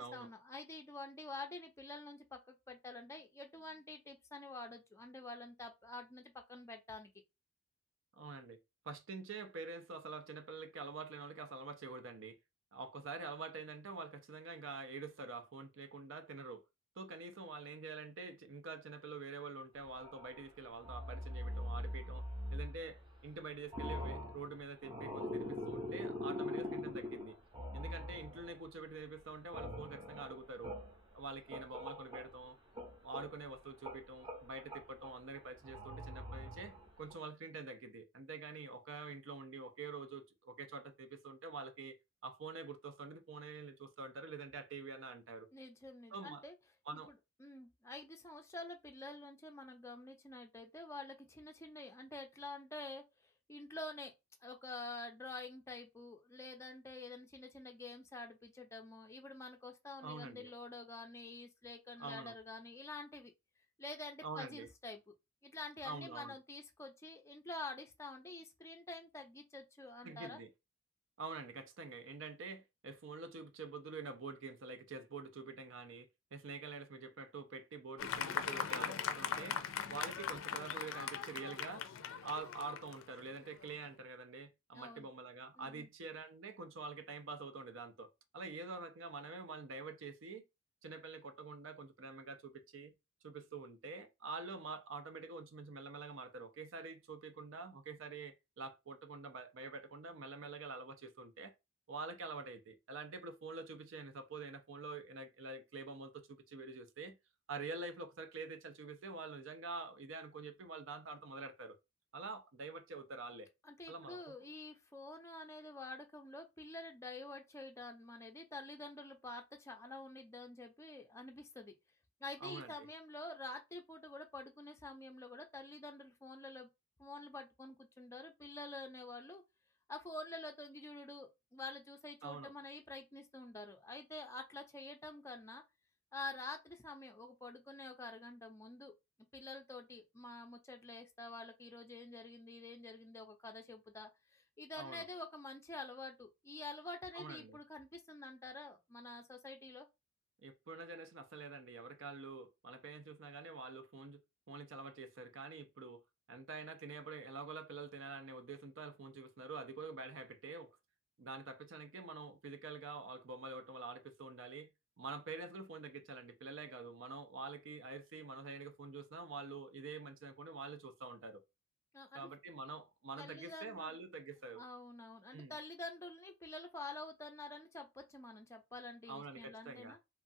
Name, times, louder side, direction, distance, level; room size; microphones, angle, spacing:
voice 1, 0.0-6.2 6.5-7.1 25.6-25.9 45.5-46.6 46.9-54.1 54.4-63.3 63.8-65.0 65.4-70.4 84.7-85.1 85.6-85.9 113.6-121.7 122.2-126.7 127.0-129.4 129.9-135.6 136.1-138.9 139.3-149.9 171.9-172.3 173.2-173.9 174.6-180.0, left 2 dB, 15° left, 0.5 m, -48 dB
voice 2, 8.2-8.6 8.8-12.4 12.7-16.6 17.0-22.2 22.5-27.3 27.7-30.7 31.1-32.6 33.0-42.0 42.2-45.5 46.1-46.4 46.9-47.1 60.0-60.5 62.0-62.3 64.2-64.7 65.8-66.4 70.0-70.5 71.2-79.6 79.9-81.9 82.2-90.4 90.8-92.9 93.2-101.5 101.9-107.2 107.5-111.8 112.1-113.5 113.9-114.4 122.4-122.9 132.2-132.5 144.8-145.0 147.1-147.6 150.4-154.2 154.5-156.0 156.3-160.7 161.2-164.7 165.0-171.4 172.1-174.6 175.3-175.6 179.1-180.0, right 4 dB, 70° right, 0.5 m, -47 dB
sound 1, 19.9-20.5 20.8-23.3 23.6-28.8 29.0-32.4 32.7-37.1, left 1 dB, 25° right, 0.7 m, -44 dB
Fireworks, 78.0-83.7, left 7 dB, 80° left, 0.4 m, -40 dB
3.0 x 2.3 x 2.6 m
head